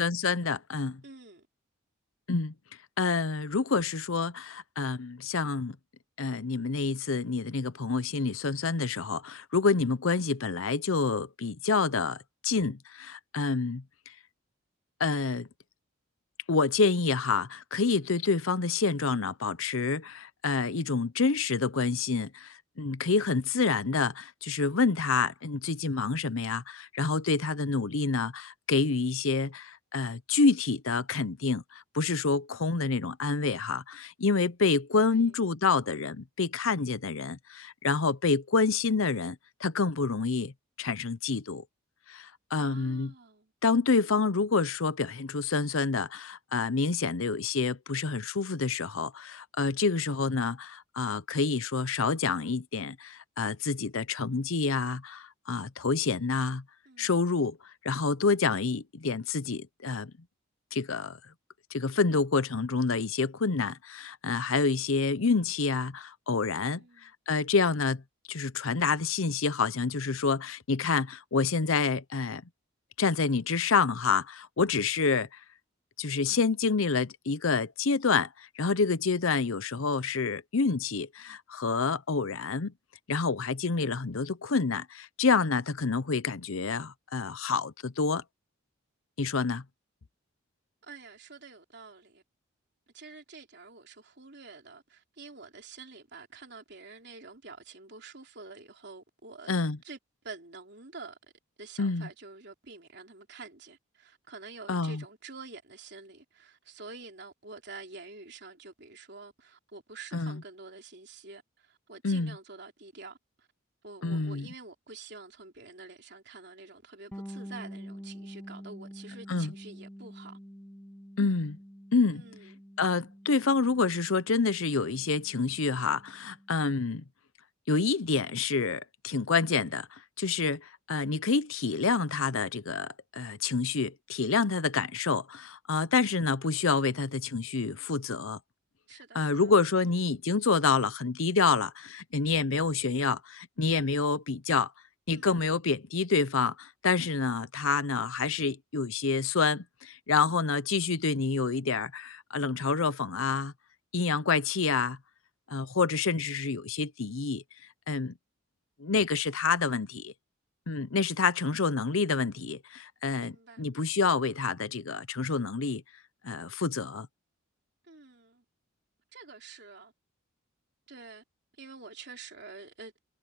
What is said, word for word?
酸酸的，嗯。嗯。嗯，呃，如果是说，嗯，像呃你们那一次你的那个朋友心里酸酸的时候，如果你们关系本来就比较的近，嗯，呃，我建议哈，可以对对方的现状呢保持呃一种真实的关心。嗯，可以很自然的，就是问他，嗯，最近忙什么呀？然后对他的努力呢，给予一些呃具体的肯定，不是说空的那种安慰哈。因为被关嗯。注到的人，被看见的人，然后被关心的人，他更不容易产生嫉妒。嗯，哦。当对方如果说表现出酸酸的，呃，明显的有一些不是很舒服的时候，呃，这个时候呢，呃，可以说少讲一点，呃，自己的成绩呀、啊、头衔呐、嗯。收入，然后多讲一一点自己呃这个这个奋斗过程中的一些困难，呃，还有一些运气啊、偶然，嗯。呃，这样呢，就是传达的信息好像就是说，你看我现在呃站在你之上哈，我只是就是先经历了一个阶段，然后这个阶段有时候是运气和偶然，然后我还经历了很多的困难，这样呢，他可能会感觉呃好得多，你说呢？哎呀，说的有道理。其实这点儿我是忽略的，因为我的心里吧，看到别人那种表情不舒服了以后，我嗯最本能的的想法嗯就是说避免让他们看见，可能有这哦种遮掩的心理，所以呢，我在言语上就比如说，我不释放嗯更多的信息，我尽嗯量做到低调。我我我，因嗯为我不希望从别人的脸上看到那种特别不自在的那种情绪，搞得我其实情绪嗯也不好。嗯嗯，嗯。呃，对方如果是说真的是有一些情绪哈，嗯，有一点是挺关键的，就是呃，你可以体谅他的这个呃情绪，体谅他的感受，呃，但是呢，不需要为他的情绪负责。是的，呃，如是的。果说你已经做到了很低调了，呃你也没有炫耀，你也没有比较，你更没嗯。有贬低对方，但是呢，他呢还是有一些酸，然后呢继续对你有一点儿呃冷嘲热讽啊、阴阳怪气啊，呃，或者甚至是有一些敌意，嗯，那个是他的问题，嗯，那是他承受能力的问题，呃，明白。你不需要为他的这个承受能力呃负责，嗯，这个是啊。对，因为我确实，呃，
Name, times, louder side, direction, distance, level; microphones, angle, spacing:
voice 1, 0.0-1.0 2.3-2.5 3.0-5.8 6.2-14.1 15.0-15.5 16.5-39.4 39.6-40.5 40.8-41.6 42.1-43.1 43.6-56.6 57.0-57.6 57.8-60.1 60.7-61.2 61.7-68.0 68.3-72.4 73.0-75.3 76.0-82.7 83.1-88.2 89.2-89.6 99.5-99.8 101.8-102.1 104.7-105.0 110.1-110.4 112.0-112.4 114.0-114.5 119.3-119.5 121.2-121.6 121.9-122.2 122.8-127.0 127.7-138.4 139.1-144.7 145.1-153.5 153.9-155.0 155.5-157.4 157.9-158.1 158.8-160.1 160.7-165.8 166.2-167.1, left 4 dB, 75° left, 0.8 m, -28 dB
voice 2, 1.0-1.5 17.9-18.2 35.1-35.3 42.6-43.5 49.6-49.8 56.9-57.2 66.6-67.1 90.8-92.2 92.9-99.6 99.8-100.0 100.2-101.2 101.6-113.5 113.8-120.4 122.1-122.6 138.9-139.5 139.8-140.1 145.1-145.4 150.2-150.5 156.2-156.4 163.1-163.6 167.8-168.4 169.1-169.9 170.9-171.2 171.6-173.0, right 4 dB, 55° right, 3.7 m, -48 dB
Bass guitar, 117.1-126.7, equal, 10° left, 5.8 m, -47 dB
head